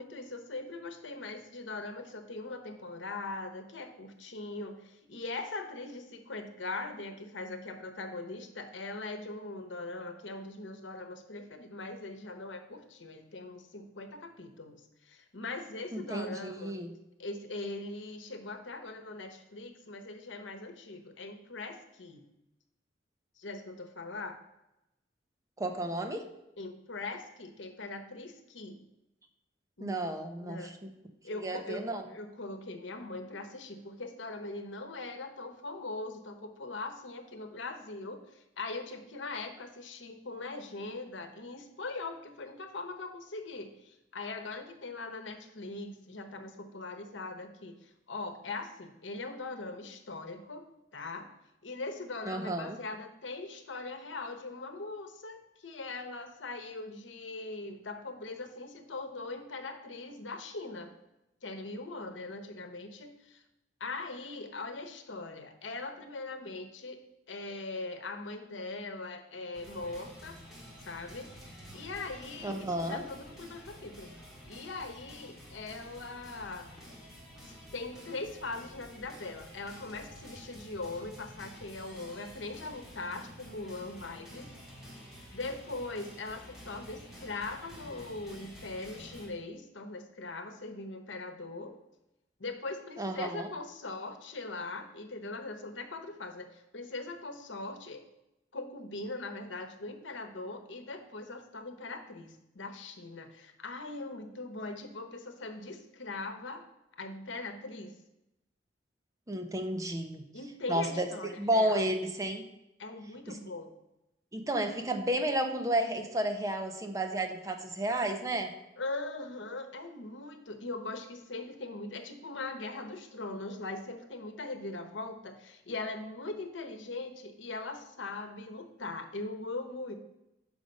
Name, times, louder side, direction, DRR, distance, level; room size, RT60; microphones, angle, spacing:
voice 1, 0.0-14.8 15.0-16.7 17.2-22.2 23.4-24.4 26.6-28.8 29.8-30.7 31.2-47.8 48.1-51.3 51.6-60.9 61.4-63.4 63.8-67.0 67.3-70.4 70.8-71.3 71.7-74.1 74.4-76.7 77.4-84.5 85.3-91.8 92.4-98.0 98.5-106.7 107.0-107.9 110.3-111.9 112.8-113.7 118.8-129.9, left 3 dB, 90° left, 7 dB, 0.9 m, -41 dB
voice 2, 15.9-16.9 25.6-26.3 29.8-30.9 31.4-32.0 52.2-52.8 72.4-73.0 93.0-93.5 109.3-110.2 110.7-111.1 111.4-112.5 113.3-113.4 114.3-118.5, right 1 dB, 20° right, 4 dB, 0.8 m, -32 dB
Rise-of-Mankind, 69.5-89.3, equal, ahead, 2.0 m, -50 dB
6.6 x 5.1 x 5.2 m, 0.88 s
head